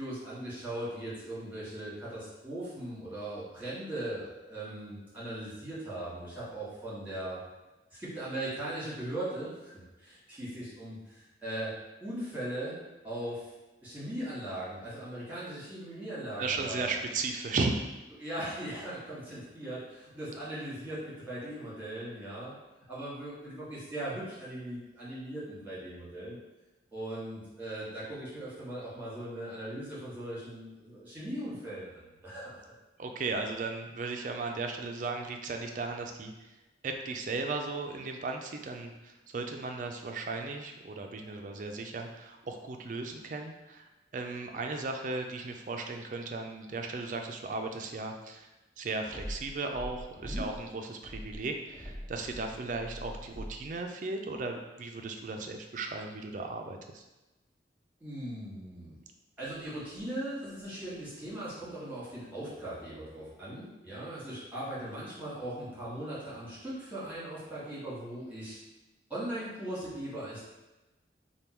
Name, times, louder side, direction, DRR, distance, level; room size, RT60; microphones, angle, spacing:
voice 1, 0.0-7.4 8.0-11.7 12.0-12.8 13.0-13.5 13.8-16.9 18.2-22.5 22.9-26.4 26.9-32.6 50.2-50.5 58.0-58.9 59.4-68.6 69.1-70.4, right 1 dB, 10° right, -9 dB, 1.5 m, -39 dB
voice 2, 16.4-17.8 33.0-36.3 36.8-43.9 44.1-48.5 48.8-57.0, right 3 dB, 45° right, 4 dB, 0.4 m, -36 dB
sound 1, 49.0-50.6 51.0-53.7, equal, 15° left, 0.6 m, -42 dB
3.5 x 2.3 x 4.4 m, 1.1 s
head